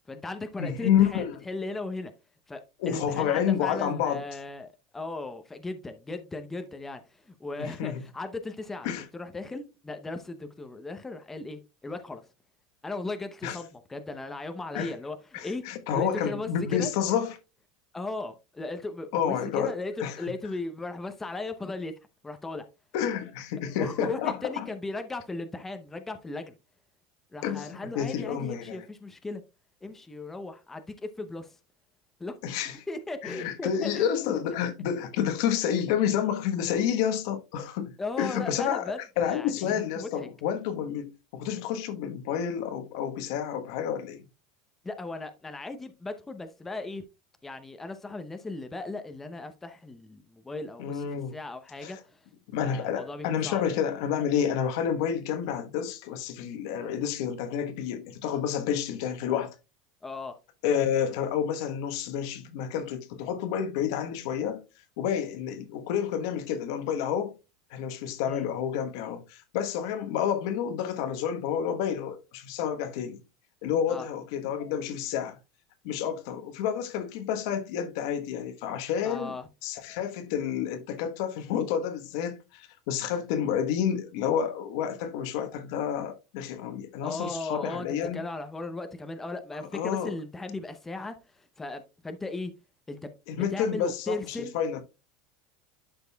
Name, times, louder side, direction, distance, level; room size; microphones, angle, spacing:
voice 1, 0.1-2.1 2.5-8.9 9.1-12.2 12.8-15.6 15.9-16.9 17.9-21.9 22.2-22.7 23.8-26.5 27.3-29.4 29.8-31.5 32.2-32.4 32.9-34.1 38.0-40.3 44.8-47.0 47.4-52.2 52.6-53.8 60.0-60.4 68.3-68.4 73.9-74.1 79.0-79.5 87.0-87.9 88.1-92.5 92.9-94.5, left 2 dB, 10° left, 0.7 m, -37 dB
voice 2, 0.6-1.4 2.8-4.2 7.6-8.0 8.8-9.0 13.4-13.6 14.7-14.9 15.3-17.4 19.1-20.2 22.9-24.7 27.4-28.8 32.4-32.8 33.2-44.3 50.8-51.3 51.8-52.0 52.5-59.5 60.6-64.6 65.0-67.4 67.7-73.2 73.6-75.4 75.8-79.3 79.6-88.2 89.7-90.1 93.3-94.8, left 8 dB, 70° left, 1.2 m, -29 dB
11.5 x 5.3 x 2.3 m
supercardioid pair, 130°, 3 cm